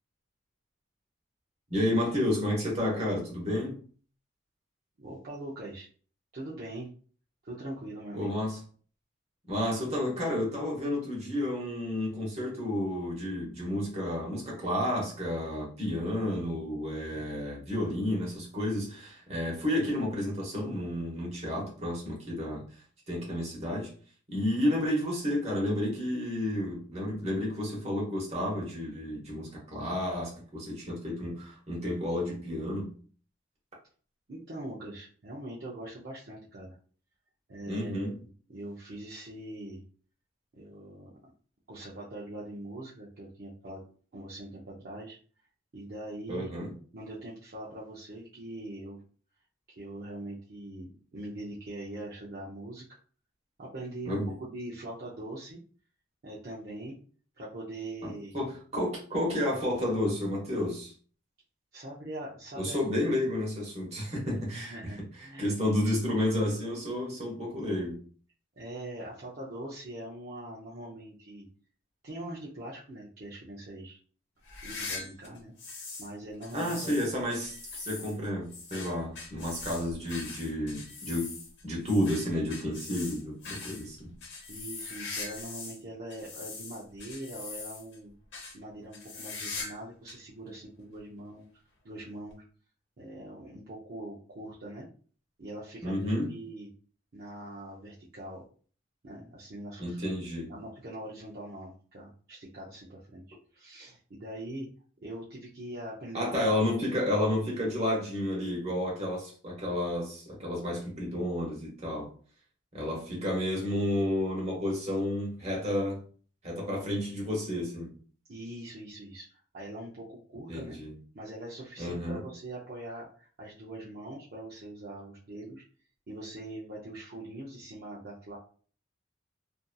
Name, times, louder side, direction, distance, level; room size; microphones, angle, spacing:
voice 1, 1.7-3.8 8.1-8.6 9.5-22.6 23.1-23.9 24.3-32.9 37.7-38.1 46.3-46.7 54.0-54.3 58.0-60.9 62.5-64.9 65.2-68.0 76.5-81.4 81.6-84.1 95.8-96.3 99.8-100.5 106.1-112.1 112.7-116.0 116.4-117.9 120.5-120.9 121.8-122.2, left 1 dB, 30° right, 1.0 m, -31 dB
voice 2, 5.0-5.9 6.3-6.9 7.4-8.4 34.3-36.8 37.5-38.1 38.5-39.8 40.5-41.1 41.7-43.8 44.1-45.2 45.7-46.5 46.9-49.0 49.8-52.8 53.6-55.6 56.2-57.0 57.4-58.4 61.7-62.8 64.5-65.5 68.6-71.5 72.0-74.0 74.6-77.0 84.5-88.1 88.5-91.4 91.8-92.4 93.0-94.9 95.4-96.7 97.1-98.4 99.0-100.2 100.5-103.2 103.5-104.7 105.0-106.5 118.3-120.8 121.1-125.6 126.1-128.4, right 1 dB, 50° right, 0.5 m, -42 dB
sound 1, 74.4-76.1 76.4-85.8 86.1-88.0 88.3-88.6 88.9-89.8 90.1-90.2 91.0-91.1 92.3-92.4, left 4 dB, 60° left, 0.9 m, -41 dB
2.7 x 2.5 x 2.2 m
head